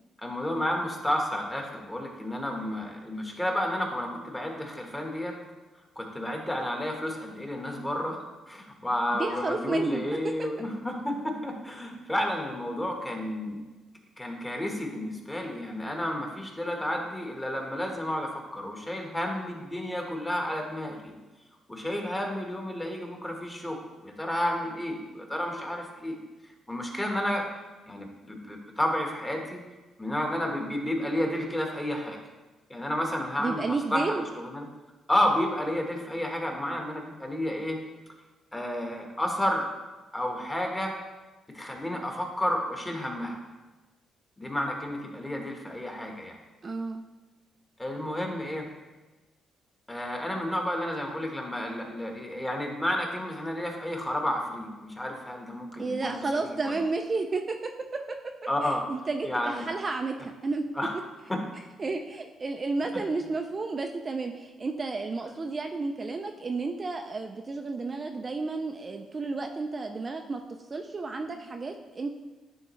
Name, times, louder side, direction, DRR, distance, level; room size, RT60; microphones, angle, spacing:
voice 1, 0.2-5.3 6.0-13.6 14.2-21.2 21.7-26.2 26.7-27.5 27.9-29.6 30.0-32.2 32.7-34.7 35.1-37.8 38.5-39.7 40.1-41.0 41.5-43.4 44.4-46.4 47.8-48.7 49.9-56.8 58.5-58.8 59.2-59.6 60.7-60.9 61.3-61.4 62.9-63.0, left 1 dB, 15° left, 2 dB, 1.2 m, -31 dB
voice 2, 9.1-10.1 10.4-10.5 33.4-34.3 46.6-47.0 55.8-57.7 58.1-58.2 58.6-60.7 61.8-70.4 70.7-72.1, right 3 dB, 35° right, 4 dB, 0.4 m, -32 dB
10.0 x 3.5 x 3.1 m, 1.2 s
cardioid pair, 90°, 0 cm